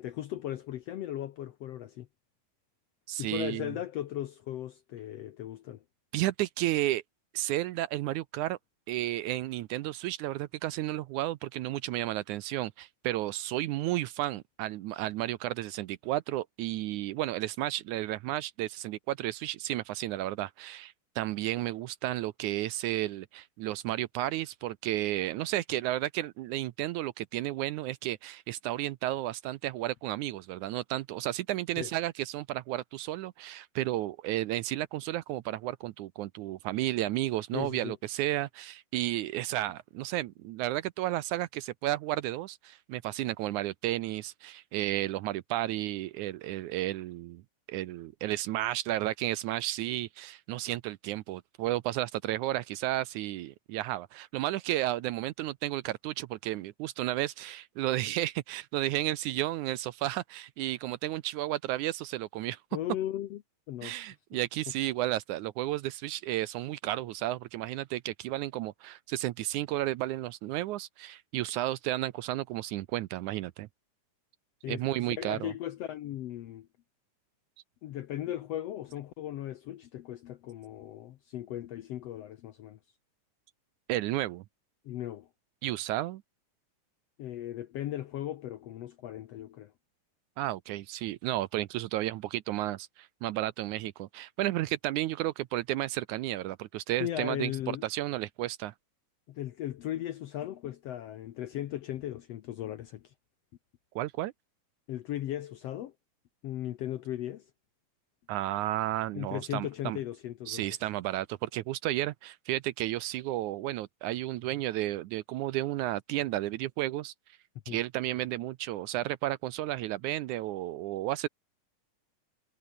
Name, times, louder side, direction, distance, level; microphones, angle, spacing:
voice 1, 0.0-2.1 3.2-5.8 31.8-31.9 37.5-38.0 62.7-63.4 63.7-63.9 74.6-76.7 77.8-82.8 84.8-85.3 87.2-89.7 97.0-97.8 99.3-103.1 104.9-105.9 106.4-107.4 109.1-110.8 117.7-117.8, left 12 dB, 70° left, 1.5 m, -37 dB
voice 2, 3.1-3.7 6.1-7.0 7.3-8.6 8.9-47.4 47.7-62.6 63.8-73.7 74.7-75.5 83.9-84.4 85.6-86.2 90.4-98.7 104.0-104.3 108.3-110.0 110.5-117.1 117.7-121.3, right 15 dB, 80° right, 1.9 m, -32 dB
omnidirectional pair, 3.8 m